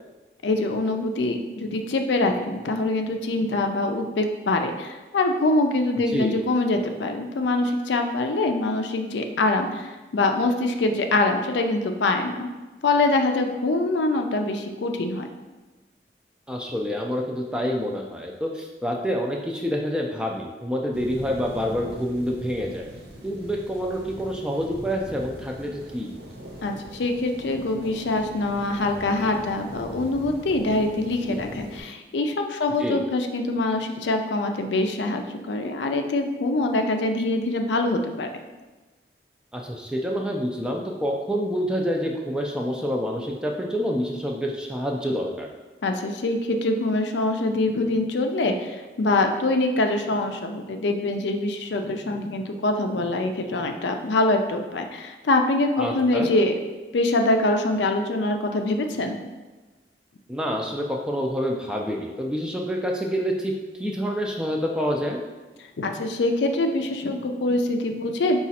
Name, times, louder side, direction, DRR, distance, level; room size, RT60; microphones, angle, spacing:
voice 1, 0.4-12.5 12.8-15.3 26.6-38.3 45.8-56.5 56.9-59.2 65.8-68.4, left 2 dB, 85° left, 5 dB, 0.4 m, -24 dB
voice 2, 6.1-6.4 16.5-22.9 23.2-26.2 32.8-33.0 39.5-45.5 55.8-56.3 60.3-63.5 63.8-65.2, equal, 5° right, 0 dB, 0.4 m, -27 dB
sound 1, 20.9-31.8, equal, 60° right, 0.8 m, -41 dB
5.0 x 2.4 x 4.1 m, 1.2 s
head